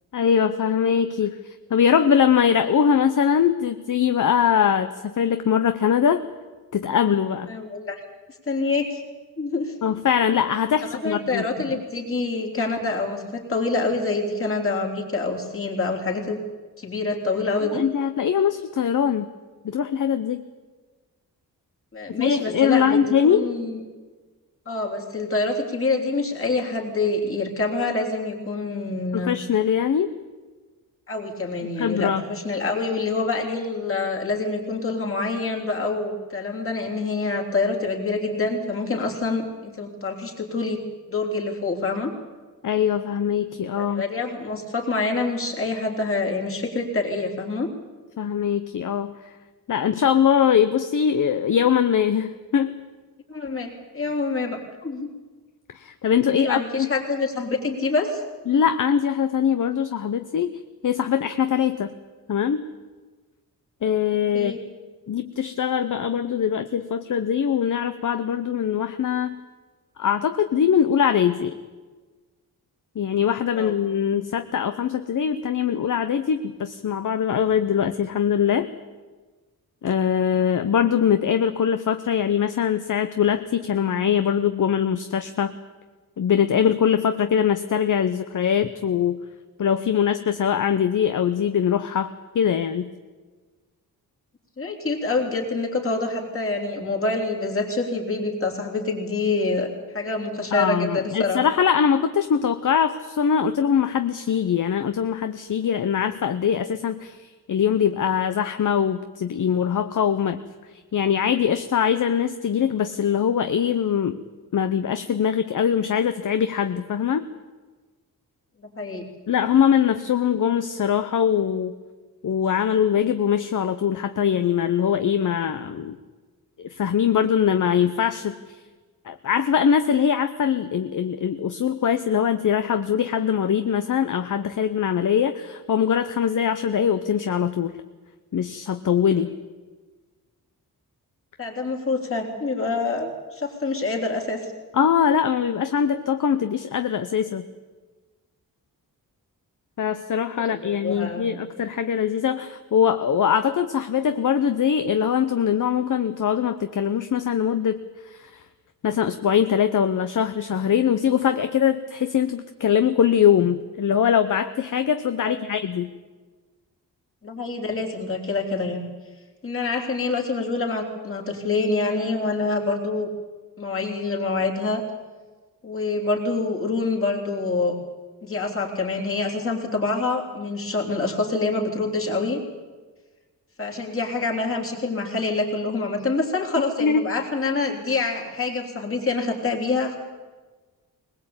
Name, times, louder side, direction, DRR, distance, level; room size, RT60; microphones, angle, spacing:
voice 1, 0.1-6.2 6.7-7.6 9.8-11.8 17.7-19.3 19.6-20.4 22.2-23.4 29.1-30.1 31.8-32.2 42.6-44.1 48.2-49.2 49.7-52.7 55.7-56.9 58.5-62.0 62.3-62.7 63.8-64.6 65.1-69.4 70.0-71.6 73.0-78.7 79.8-85.5 86.2-89.2 89.6-92.9 100.5-110.4 110.7-114.2 114.5-117.2 119.3-121.7 122.2-126.0 126.6-128.3 129.0-137.7 138.3-139.4 144.7-147.5 149.8-157.8 158.0-158.4 158.8-165.9 186.8-187.1, left 8 dB, 55° left, 10 dB, 0.8 m, -22 dB
voice 2, 7.5-8.0 8.5-9.0 9.4-9.7 10.8-16.4 16.8-17.8 21.9-23.0 23.2-23.8 24.7-29.4 31.1-40.8 41.1-42.1 43.8-47.7 53.3-55.1 56.3-58.2 64.3-64.6 73.5-73.7 94.6-101.4 118.8-119.0 141.4-144.4 150.4-151.3 165.2-165.4 167.2-168.8 169.4-173.1 173.6-174.8 175.6-177.8 178.2-182.4 183.6-190.0, left 3 dB, 35° left, 0 dB, 3.6 m, -26 dB
21.0 x 20.5 x 8.8 m, 1.3 s
wide cardioid pair, 180°, 36 cm